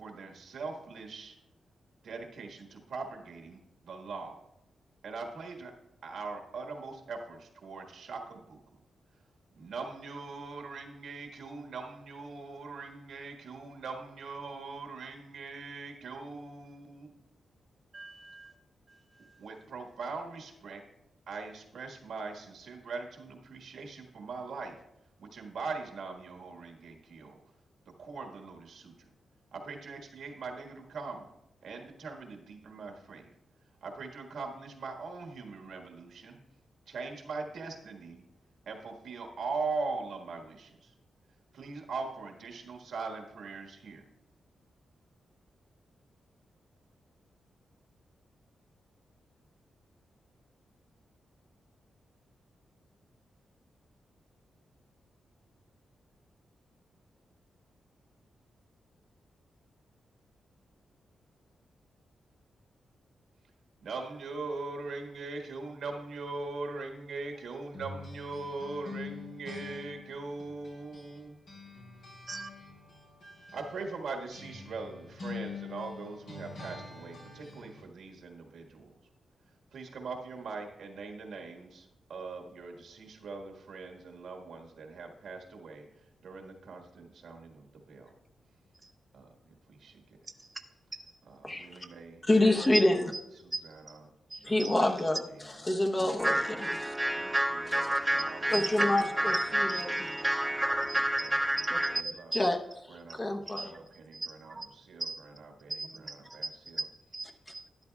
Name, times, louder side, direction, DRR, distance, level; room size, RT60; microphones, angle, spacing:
voice 1, 0.0-1.4 2.0-4.4 5.0-5.7 6.0-8.6 9.5-17.1 19.4-20.8 21.3-24.8 25.2-27.4 28.0-29.1 29.5-31.3 31.6-33.3 33.8-36.4 36.9-38.2 38.7-40.9 41.5-44.0 63.8-71.4 73.5-78.9 79.7-85.9 86.2-88.1 89.1-90.0 91.2-92.7 93.4-94.0 94.3-94.8 95.3-95.8 96.0-96.4 97.1-98.7 99.1-100.4 100.6-102.3 102.9-106.8, right 4 dB, 80° right, 3 dB, 1.5 m, -41 dB
voice 2, 17.9-18.5 19.2-19.3 72.3-72.5 73.2-73.6 88.8-88.9 90.5-90.6 92.7-92.8 93.1-93.2 93.5-93.7 94.3-94.7 98.5-98.7 99.3-99.9 100.9-101.3 101.6-102.5 103.6-103.8 104.1-104.7 105.0-105.2 105.7-107.8, right 3 dB, 25° right, 5 dB, 0.8 m, -38 dB
sound 1, 67.7-71.2 71.5-77.9, left 4 dB, 85° left, 3.7 m, -45 dB
voice 3, 92.2-93.1 94.4-96.9 97.7-97.9 98.5-100.0 102.3-102.6 102.9-103.7, left 1 dB, 30° left, 3 dB, 1.0 m, -28 dB
sound 2, 96.2-102.0, right 1 dB, 10° right, 0.3 m, -30 dB
12.5 x 10.5 x 2.3 m, 0.88 s
cardioid pair, 80°, 0 cm